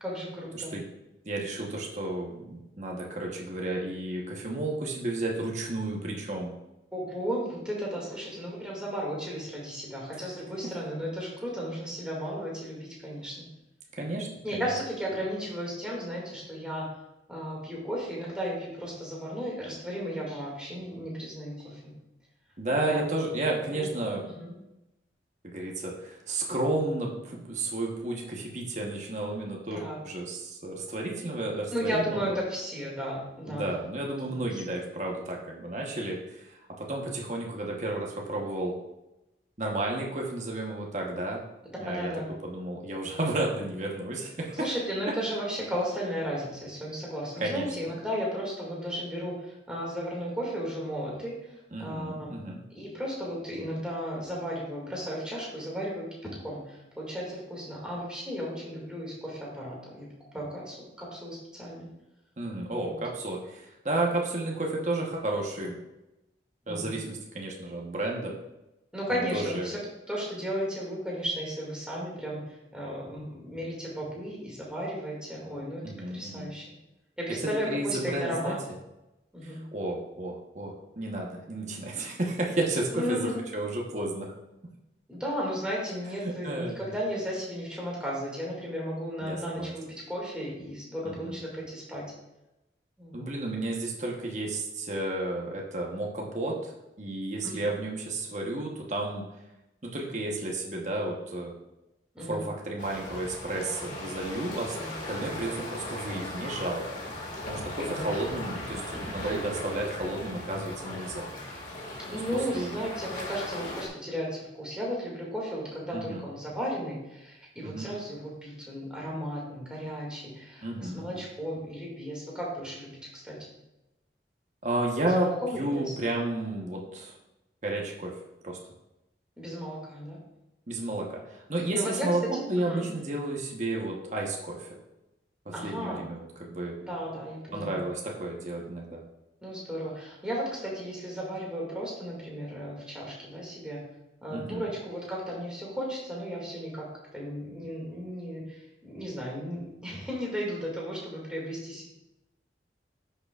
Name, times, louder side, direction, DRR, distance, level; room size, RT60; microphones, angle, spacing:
voice 1, 0.0-0.7 6.9-13.5 14.4-16.9 17.3-21.9 22.8-23.0 23.7-23.9 24.2-24.5 29.8-30.0 31.7-33.7 34.2-34.6 41.9-42.3 44.6-51.5 51.8-52.3 52.7-60.1 60.3-61.9 62.7-63.0 66.7-67.0 68.9-69.8 70.1-72.4 72.7-76.6 77.2-78.6 79.3-79.6 82.9-83.4 85.1-92.0 93.0-93.3 97.4-97.7 102.1-102.5 104.8-105.4 107.7-108.3 112.1-123.4 125.2-125.9 129.4-130.2 131.7-132.1 132.6-132.9 135.5-136.0 136.8-137.8 139.4-143.8 144.2-146.9 147.1-151.9, equal, 5° right, -4 dB, 2.3 m, -35 dB
voice 2, 1.2-6.5 13.9-14.7 22.6-24.2 25.4-32.4 33.5-38.8 39.6-41.4 41.8-42.1 42.4-44.7 47.4-47.7 51.7-52.6 62.4-65.8 66.7-68.3 69.1-69.7 75.8-76.5 77.4-78.5 79.4-84.3 86.2-86.8 89.2-89.7 91.0-91.3 93.1-96.7 97.0-99.3 99.8-101.6 102.2-104.8 105.1-107.0 107.5-111.3 112.1-112.2 112.5-112.7 115.9-116.2 117.6-117.9 120.6-121.2 124.6-127.1 127.6-128.1 128.4-128.6 130.7-134.8 135.5-136.8 137.5-139.0 144.3-144.7, right 2 dB, 40° right, -1 dB, 1.1 m, -32 dB
sound 1, 102.8-113.9, left 1 dB, 45° left, 1.9 m, -38 dB
10.5 x 6.7 x 2.5 m, 0.93 s
head